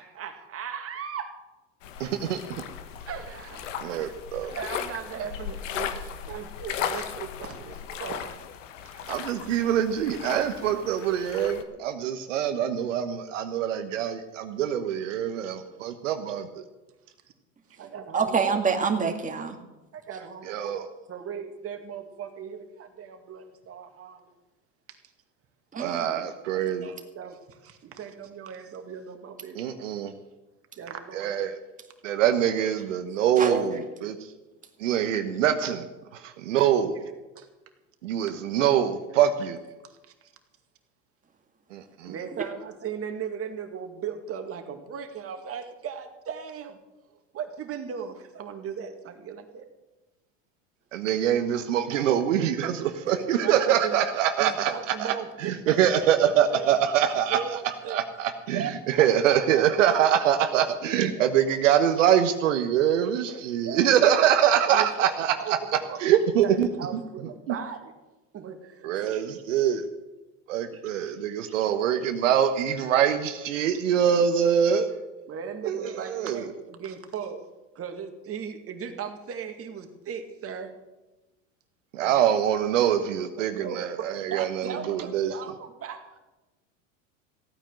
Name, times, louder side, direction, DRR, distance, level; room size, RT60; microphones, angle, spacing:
voice 1, 0.0-1.4 2.0-2.1 3.1-8.3 8.8-9.6 17.7-18.4 19.9-20.7 21.1-24.3 24.9-25.0 25.7-26.0 26.4-29.9 30.8-31.3 33.5-33.6 37.4-37.5 39.8-40.3 42.1-46.8 47.3-49.7 53.0-54.0 54.4-56.8 57.3-57.6 57.8-58.0 58.5-59.0 61.0-61.1 63.5-63.9 64.7-65.2 65.4-66.0 66.4-67.9 68.3-69.2 70.7-70.8 75.3-77.4 77.8-80.7 82.0-82.2 83.5-83.9 84.3-86.2, right 7 dB, 35° right, 6 dB, 2.2 m, -38 dB
sound 1, 1.8-11.6, left 8 dB, 75° left, 1.4 m, -37 dB
voice 2, 2.0-2.6 3.8-4.5 9.1-16.6 20.5-20.9 25.8-26.9 29.5-30.1 31.1-31.5 32.0-34.2 34.8-35.9 36.1-37.0 38.0-39.6 41.7-42.1 50.9-54.7 55.0-55.1 55.4-65.6 66.0-67.0 67.5-67.6 68.8-69.8 70.5-75.0 75.6-76.5 81.9-85.3, right 9 dB, 80° right, 7 dB, 1.1 m, -24 dB
voice 3, 18.1-19.6 25.7-26.3 33.4-33.7 34.0-34.1 69.0-69.1, right 5 dB, 20° right, 4 dB, 2.0 m, -26 dB
15.5 x 9.1 x 6.4 m, 1.1 s
hypercardioid pair, 90°, 38 cm